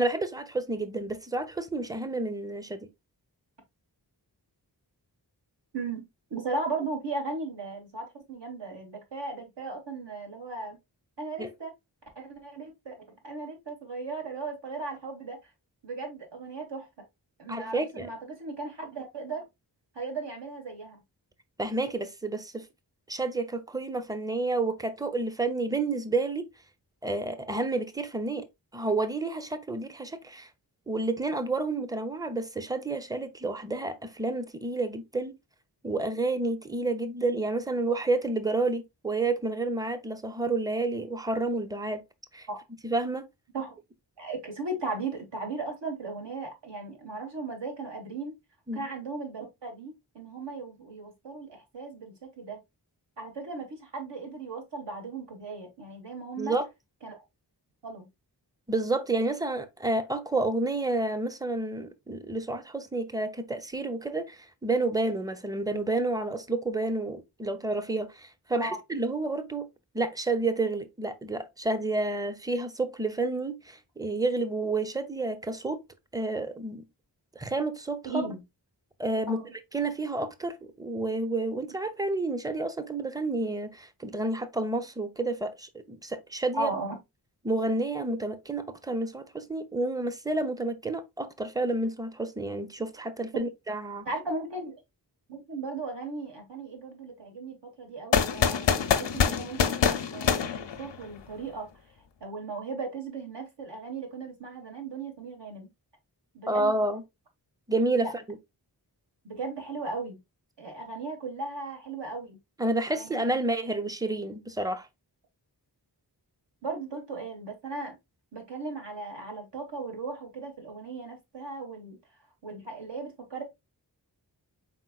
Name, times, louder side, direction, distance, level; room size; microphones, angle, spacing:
voice 1, 0.0-2.9 11.4-11.5 17.5-18.1 21.6-22.7 23.1-26.4 27.0-28.5 28.7-30.5 30.9-35.4 35.8-42.0 42.3-42.5 42.8-43.3 48.7-48.9 56.4-56.6 58.7-69.7 69.9-75.8 76.1-76.8 77.4-78.2 79.0-79.4 79.7-86.7 87.4-94.1 106.5-107.0 107.7-108.4 112.6-114.9, right 2 dB, 10° right, 0.5 m, -30 dB
voice 2, 6.3-10.8 11.2-11.7 12.1-15.4 15.8-17.1 17.4-19.4 19.9-21.0 42.5-42.6 43.5-43.7 44.2-48.3 48.7-52.6 53.2-56.6 57.0-57.2 57.8-58.1 68.6-68.8 78.0-78.4 79.3-79.5 86.5-87.0 93.3-93.4 94.0-94.8 95.3-98.7 99.0-101.7 102.2-105.7 106.3-106.7 108.0-108.1 109.2-110.2 110.6-112.4 112.9-113.3 116.6-118.0 118.3-122.0 122.4-123.4, right 3 dB, 80° right, 1.6 m, -37 dB
sound 1, 98.1-101.3, left 7 dB, 85° left, 0.6 m, -25 dB
4.4 x 4.1 x 2.3 m
wide cardioid pair, 75°, 42 cm